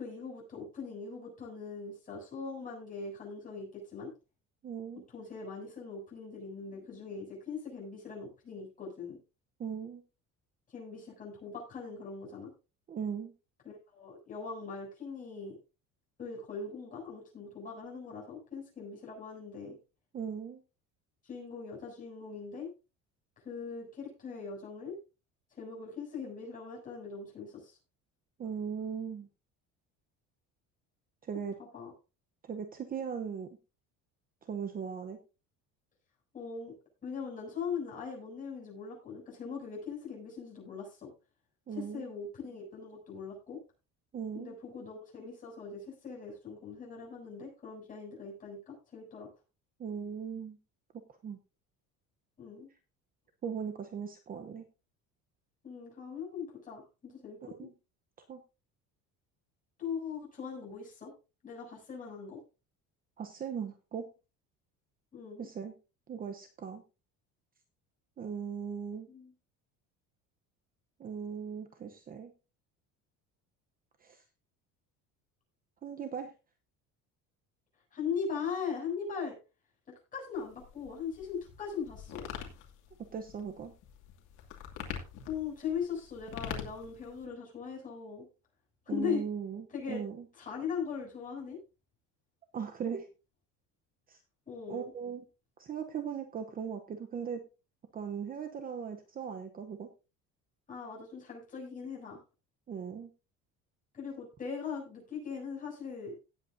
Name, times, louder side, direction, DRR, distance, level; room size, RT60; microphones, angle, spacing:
voice 1, 0.0-4.1 5.1-9.2 10.7-12.5 13.6-15.6 16.2-19.8 21.2-22.7 23.4-25.0 25.6-27.8 31.7-31.9 36.3-36.7 37.0-41.1 41.7-43.6 44.3-49.3 52.4-52.7 55.6-57.7 59.8-61.1 61.4-62.4 65.1-65.5 69.1-69.3 77.9-79.4 79.9-82.3 85.3-88.3 88.9-89.2 89.7-90.0 90.3-91.6 94.5-94.9 100.7-102.2 103.9-106.1, left 6 dB, 25° left, -1 dB, 7.4 m, -40 dB
voice 2, 4.6-5.1 9.6-10.0 12.9-13.3 20.1-20.6 28.4-29.3 31.2-31.5 32.4-33.5 34.4-35.2 41.7-42.0 44.1-44.5 49.8-50.6 51.2-51.4 53.4-54.6 57.4-57.7 58.3-58.4 63.2-64.1 65.4-65.7 66.1-66.8 68.2-69.1 71.0-72.3 74.0-74.2 75.8-76.3 83.1-83.7 88.9-90.2 92.5-93.1 94.1-94.2 94.7-95.2 95.6-97.4 97.9-99.9 102.7-103.1, right 7 dB, 25° right, 7 dB, 0.9 m, -38 dB
sound 1, 80.3-87.3, left 8 dB, 70° left, 2.6 m, -44 dB
17.5 x 8.2 x 2.7 m, 0.30 s
cardioid pair, 160°, 32 cm